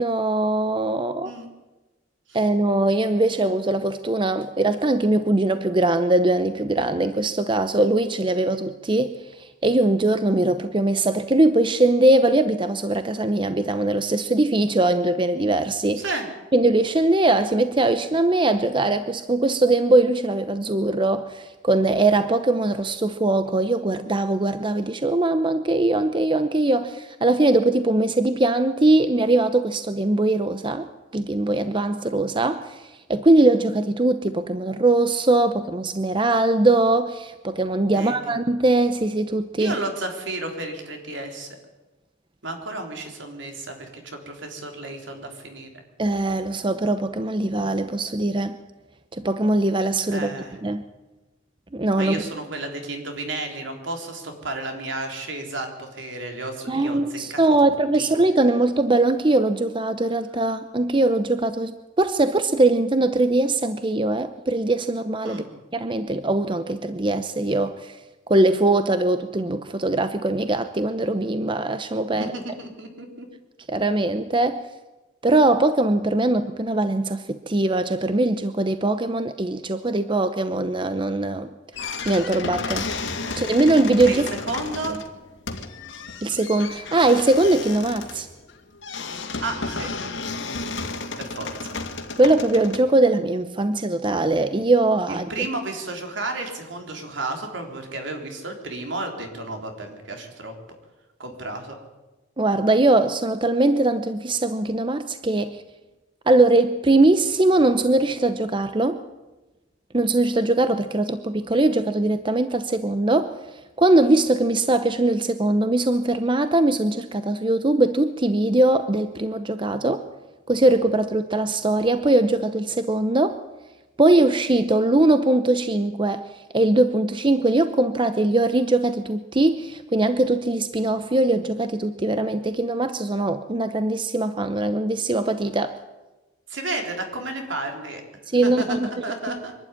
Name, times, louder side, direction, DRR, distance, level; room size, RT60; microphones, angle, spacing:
voice 1, 0.0-1.3 2.3-16.0 16.5-39.7 46.0-48.6 49.1-50.3 50.6-50.8 51.7-52.2 56.7-65.4 65.7-68.0 68.3-72.3 73.7-74.6 75.2-81.5 82.0-82.9 83.4-84.3 86.2-88.3 92.2-95.3 102.4-105.6 106.3-109.0 109.9-113.3 113.8-120.0 120.5-123.4 124.0-126.3 126.5-135.8 138.3-138.9, right 2 dB, 25° right, 10 dB, 0.7 m, -21 dB
voice 2, 16.0-16.3 37.9-38.3 39.5-41.5 42.4-45.7 50.1-50.6 52.0-58.1 65.2-65.5 72.2-73.3 83.2-83.4 84.0-85.0 89.4-89.9 91.2-91.7 95.1-100.5 101.2-101.8 136.5-138.0 138.4-139.5, right 2 dB, 75° right, 3 dB, 3.9 m, -32 dB
sound 1, 81.7-92.8, left 3 dB, 75° left, 2.2 m, -32 dB
24.0 x 12.0 x 9.9 m, 1.1 s
head